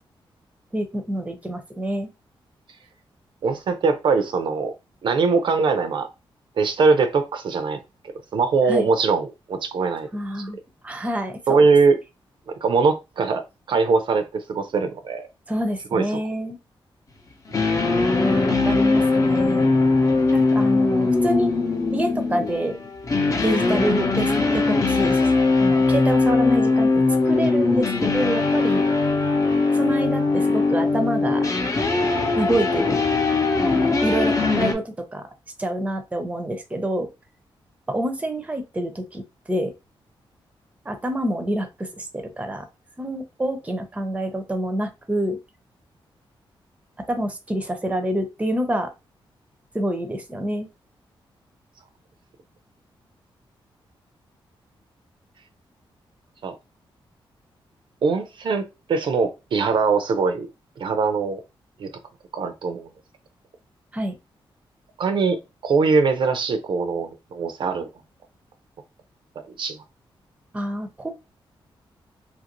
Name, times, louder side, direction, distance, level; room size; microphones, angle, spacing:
voice 1, 0.7-2.1 8.7-8.9 10.1-10.6 10.8-11.6 15.5-16.6 18.2-19.7 20.3-21.5 21.9-22.8 23.4-25.2 25.6-26.9 27.2-28.9 29.7-31.5 32.4-33.0 33.6-35.3 35.6-37.1 37.9-39.7 40.9-42.7 43.0-45.4 47.1-48.9 49.7-50.7 63.9-64.2 70.5-71.1, right 1 dB, 15° right, 0.6 m, -27 dB
voice 2, 3.4-4.7 5.0-6.1 6.6-7.8 8.3-10.1 11.5-12.0 12.6-15.3 15.9-16.0 17.5-17.6 56.4-56.5 58.0-60.5 60.8-61.4 61.8-61.9 62.3-62.9 65.0-67.9 69.6-69.8, right 4 dB, 60° right, 0.5 m, -21 dB
sound 1, 17.5-34.7, left 3 dB, 35° left, 0.7 m, -20 dB
2.8 x 2.5 x 2.9 m
wide cardioid pair, 120°, 9 cm